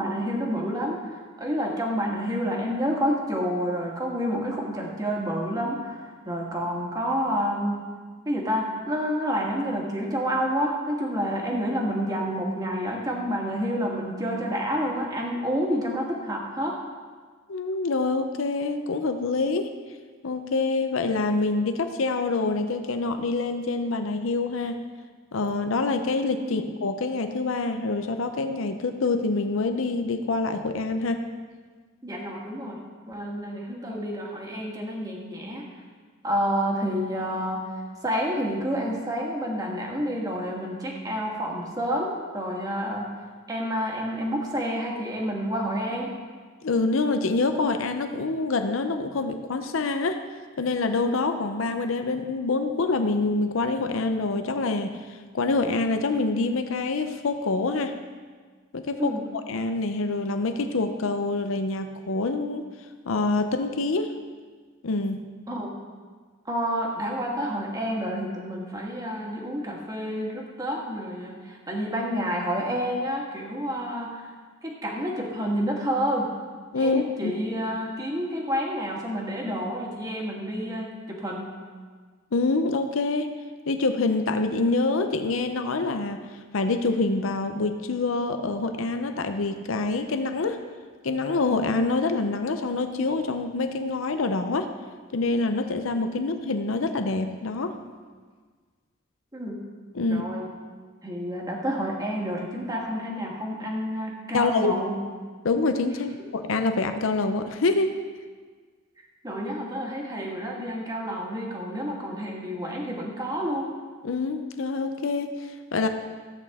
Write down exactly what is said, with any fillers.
Bà Hill nó bự lắm, ý là trong Bà Hill là em nhớ có chùa rồi có nguyên một cái khúc trò chơi bự lắm, rồi còn có um, cái gì ta, nó nó lại giống như là kiểu châu Âu á. Nói chung là em nghĩ là mình dành một ngày ở trong Bà Hill là mình chơi cho đã luôn á, ăn uống gì trong đó tích hợp hết. Ừ, rồi ok, cũng hợp lý. Ok, vậy là mình đi cáp treo đồ này kia kia nọ đi lên trên Bà Nà Hills ha. Ờ, đó là cái lịch trình của cái ngày thứ ba, rồi sau đó cái ngày thứ tư thì mình mới đi đi qua lại Hội An ha. Dạ rồi, đúng rồi. Và là ngày thứ tư đi rồi Hội An cho nó nhàn nhã. Ờ, thì uh, sáng thì cứ ăn sáng bên Đà Nẵng đi, rồi mình check out phòng sớm, rồi uh, em uh, em em book xe hay thì em mình qua Hội An. Ừ, nhưng mà chị nhớ qua Hội An nó cũng gần, nó nó cũng không bị quá xa á, cho nên là đâu đó khoảng ba mươi đêm đến bốn mươi phút là mình mình qua đến Hội An rồi. Chắc là qua đến Hội An là chắc mình đi mấy cái phố cổ ha, mấy cái phố cổ Hội An này, rồi là mấy cái chùa cầu, rồi là nhà cổ uh, Tân Ký á. Ừ. Ờ, ờ, đã qua tới Hội An rồi thì tụi mình phải uh, đi uống cà phê rất Tết rồi. Tại vì ban ngày Hội An á, kiểu uh, cái cảnh nó chụp hình nhìn nó thơ. Ừ. Em chị uh, kiếm cái quán nào xong rồi để đồ rồi chị em mình đi uh, chụp hình. Ừ, ok, đi chụp hình. Tại vì chị nhớ, chị nghe nói là phải đi chụp hình vào buổi trưa ở Hội An á, tại vì cái cái nắng á, cái nắng ở Hội An nó rất là nắng á, xong nó chiếu trong mấy cái ngói đỏ đỏ á, cho nên là nó sẽ ra một cái nước hình nó rất là đẹp đó. Ừ. Ừ. Rồi thì đã tới Hội An rồi thì chúng ta không thể nào không ăn uh, cao Cao lầu. lầu. Đúng rồi, chính xác, Hội An là phải ăn cao lầu á. Rồi nhớ hồi tới là thấy thèm rồi đó, đi ăn cao lầu đi, còn nếu mà còn thèm mì Quảng thì vẫn có luôn. Ừ, rồi ok. Vậy là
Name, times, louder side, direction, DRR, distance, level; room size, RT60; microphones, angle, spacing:
voice 1, 0.0-7.9 8.2-16.8 26.4-26.6 32.0-32.8 33.1-35.6 36.2-37.6 38.0-43.1 43.5-46.2 59.0-59.2 65.5-65.8 66.5-74.2 74.6-76.3 76.7-81.5 99.3-99.6 100.0-100.5 101.0-105.0 109.2-113.7, equal, 20° right, -1 dB, 1.5 m, -29 dB
voice 2, 17.5-19.7 20.2-24.8 25.3-31.2 46.6-50.2 50.6-55.0 55.3-57.9 58.7-59.2 59.5-62.7 63.1-64.1 64.8-65.3 76.7-77.4 82.3-83.3 83.7-86.3 86.5-90.6 91.0-94.7 95.1-97.8 99.9-100.2 104.3-104.7 105.4-108.0 114.0-115.9, left 3 dB, 70° left, 7 dB, 0.6 m, -26 dB
14.0 x 8.3 x 3.6 m, 1.5 s
head